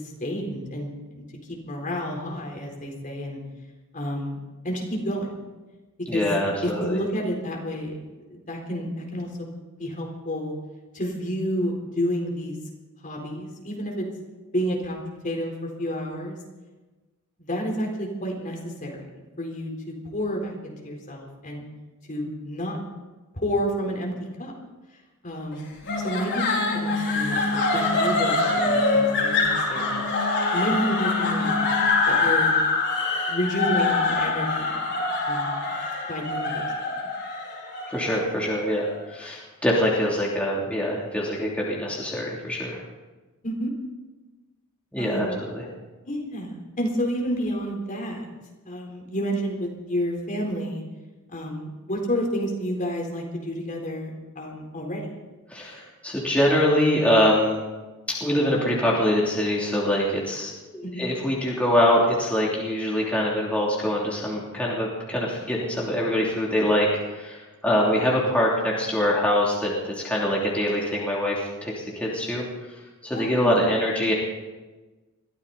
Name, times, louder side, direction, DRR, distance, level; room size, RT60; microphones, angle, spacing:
voice 1, 0.2-1.2 1.5-3.4 3.9-4.4 4.6-5.4 6.1-6.2 6.6-8.0 8.3-9.5 9.8-10.5 10.9-12.6 13.0-14.1 14.5-16.4 17.4-21.7 22.1-22.8 23.3-24.1 24.4-24.5 25.2-25.7 26.0-30.1 30.5-31.7 32.1-32.5 33.3-34.9 35.3-35.7 36.0-36.6 43.4-43.7 45.0-45.4 46.1-48.2 48.7-50.8 51.3-54.1 54.4-55.1 60.8-61.1 73.1-73.6, equal, 35° left, 0 dB, 3.9 m, -30 dB
voice 2, 6.1-7.0 37.9-42.8 44.9-45.7 55.5-57.6 58.2-72.4 73.0-74.1, equal, 5° left, -5 dB, 3.0 m, -24 dB
sound 1, 25.8-31.8, left 2 dB, 70° left, 3.9 m, -31 dB
sound 2, 25.9-39.0, left 3 dB, 55° left, 4.4 m, -25 dB
22.0 x 15.0 x 4.1 m, 1.2 s
head